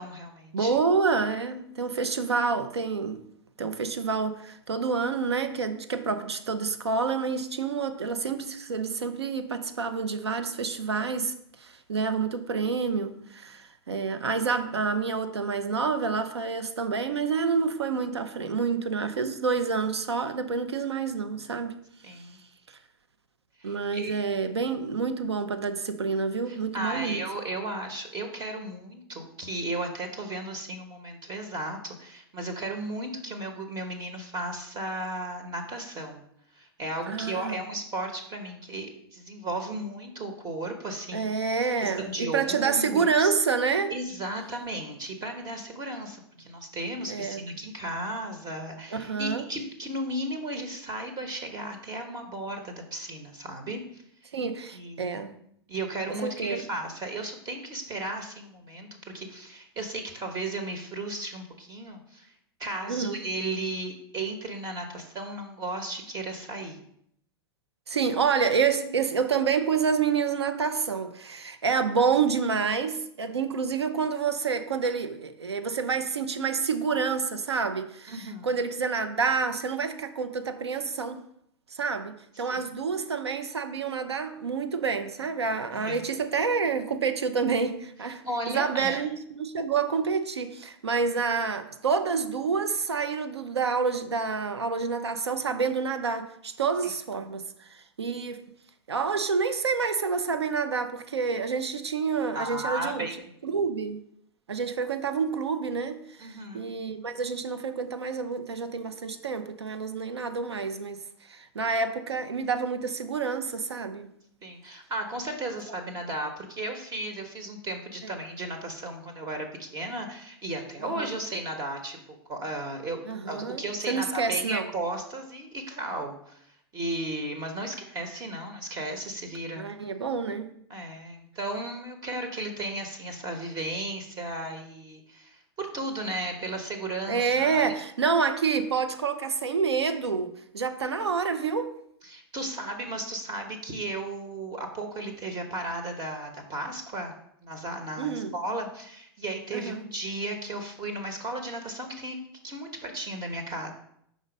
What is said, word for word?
realmente. Boa, é. Tem um festival, tem, tem um festival todo ano, né? Que é, que é próprio de toda escola, mas tinha um outro. Ela sempre, eles sempre participavam de vários festivais, ganhavam muito prêmio. É, a, a minha outra mais nova, ela fez também, mas ela não foi muito à frente, muito, não. Ela fez os dois anos só, depois não quis mais, não, sabe? Sim. Mas e... é bem, muito bom para dar disciplina, viu? Muito ah, bom mesmo. Eu, eu acho, eu quero muito que, eu até tô vendo assim o momento exato, mas eu quero muito que o meu, meu menino faça natação. É algo que ah. é um esporte para mim que desenvolve muito o corpo, assim. É, e para te dar segurança, né? Exatamente, e para me dar segurança, porque nós temos é. piscina aqui em casa, uhum. e que, que no mínimo ele saiba chegar até uma borda da piscina, sabe? Sim, e, é. E eu quero muito que ele faça. Eu só tenho que esperar, assim, um momento, porque eu sei que talvez eu me frustre um pouquinho, caso uhum. ele entre na natação, não goste e queira sair. Sim, olha, eu, eu, eu também pus as meninas na natação. É bom demais. É, inclusive, quando você, quando ele, você vai sentir mais segurança, sabe? Uhum. Quando ele quiser nadar, você não vai ficar com tanta apreensão, sabe? Então, as duas também sabiam nadar muito bem, sabe? A, a Letícia até competiu também. A Isabelle não chegou a competir, mas a, todas duas saíram do, da, aula de, da aula de natação sabendo nadar, de todas as formas. E eu nem sei mais se elas sabem nadar, porque a gente tinha, a gente era de um bem. clube, a gente frequentava um clube, né? Uhum. E, mas a gente não frequenta mais, já tem bastante tempo, então elas nem nadam mais, mas na época me dava muita segurança, sabe? Sim. Ah, com certeza sabe nadar, porque eu fiz, eu fiz um tempo de, também de natação quando eu era pequena, e até hoje eu sei nadar, tipo, uh, eu, uhum. o que eu sei nadar esquece, bem não. é costas e, e crawl. E, mas não esquece, não, não esquece, se vira. Ah, é bom, né? É, então eu quero que ele tenha, assim, essa vivência e por tudo, né? Pela segurança. É, não, aqui pode colocar sem medo, já tá na hora, viu? Tu sabe, mas tu sabe que eu, há pouco ele teve a parada da, da Páscoa nas, na hum. escola, e aí teve uhum. um dia que eu fui numa escola de natação que tem aqui muito pertinho da minha casa.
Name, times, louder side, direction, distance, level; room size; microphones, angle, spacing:
voice 1, 0.0-0.7 22.0-22.4 23.6-24.1 26.5-36.2 36.5-41.3 42.0-43.3 43.9-53.8 54.7-55.2 55.7-62.3 62.6-66.8 78.1-78.6 82.5-82.6 85.7-86.0 88.2-89.0 102.3-103.1 106.2-106.7 114.4-122.0 122.3-123.0 123.3-126.4 126.7-129.6 130.7-137.7 142.0-147.1 147.4-152.2 152.4-153.7, right 2 dB, 30° right, 0.9 m, -35 dB
voice 2, 0.5-3.2 3.6-11.3 11.6-21.7 23.6-27.3 37.1-37.6 41.1-43.9 47.1-47.4 48.9-49.5 54.3-55.4 56.1-56.6 62.9-63.3 67.9-81.2 81.7-88.2 88.5-97.4 98.0-98.4 98.9-103.1 103.4-104.0 104.5-111.0 111.3-114.1 120.8-121.1 123.1-124.7 129.6-130.5 137.1-141.7 148.0-148.3 149.5-149.8, right 5 dB, 90° right, 0.6 m, -28 dB
5.1 x 4.0 x 5.1 m
hypercardioid pair, 100°, 13 cm